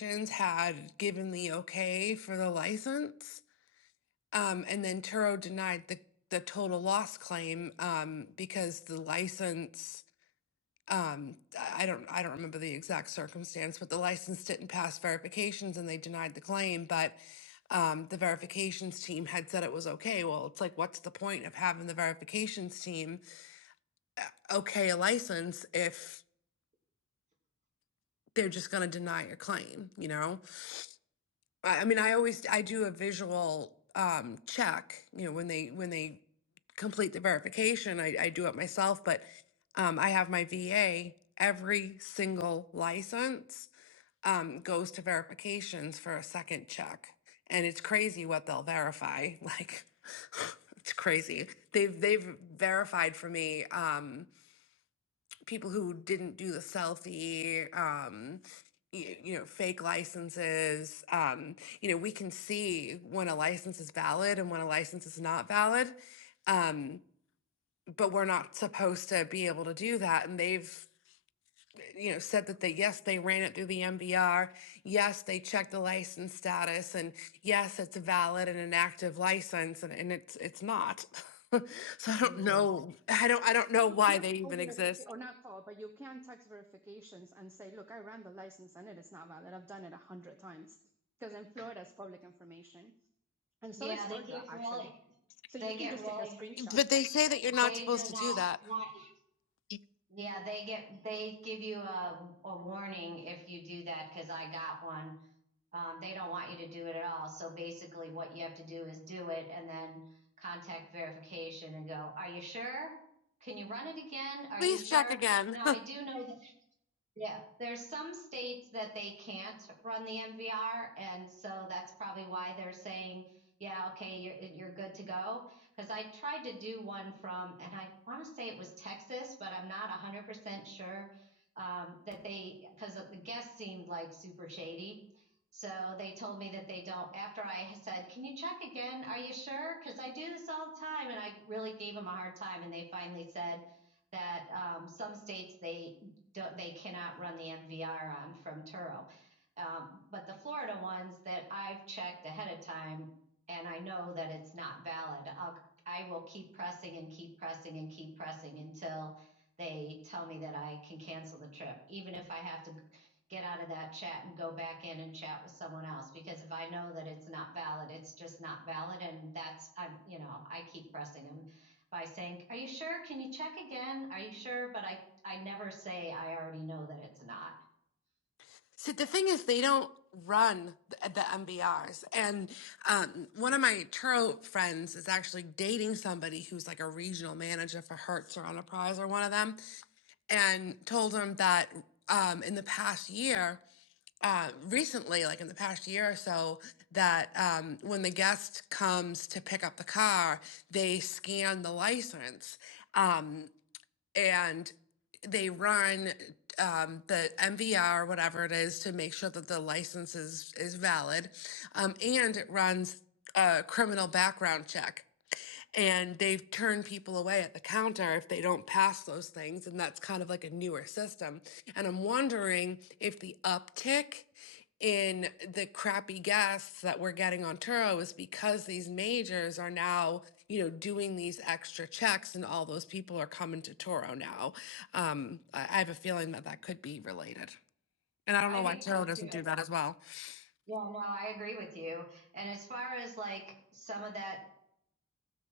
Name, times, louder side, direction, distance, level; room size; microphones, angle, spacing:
voice 1, 0.0-3.4 4.3-6.0 6.3-10.0 10.9-23.6 24.2-26.2 28.4-30.9 31.6-33.7 33.9-36.2 36.8-39.4 39.7-43.7 44.2-47.1 47.5-50.6 50.8-54.3 55.5-58.6 58.9-67.0 67.9-70.8 71.7-84.9 96.6-98.6 99.7-99.8 114.6-115.8 178.8-189.8 190.3-191.8 192.1-193.6 194.2-203.5 204.1-204.7 205.2-212.9 213.3-214.9 215.3-230.2 230.5-237.6 238.3-240.4, left 8 dB, 70° left, 0.3 m, -33 dB
voice 2, 82.2-82.6 93.8-94.9 95.6-96.4 97.6-99.1 100.1-105.1 105.7-110.0 110.4-113.0 113.4-115.2 115.5-116.5 117.2-123.2 123.6-131.3 131.6-135.0 135.5-143.6 144.1-149.3 149.6-153.1 153.5-155.6 155.9-159.3 159.6-177.5 238.5-239.4 240.7-244.4, right 1 dB, 35° right, 2.7 m, -42 dB
voice 3, 84.0-90.8 91.2-92.9 93.6-94.9 95.5-96.8, right 1 dB, 10° right, 0.6 m, -48 dB
16.0 x 6.9 x 4.8 m
head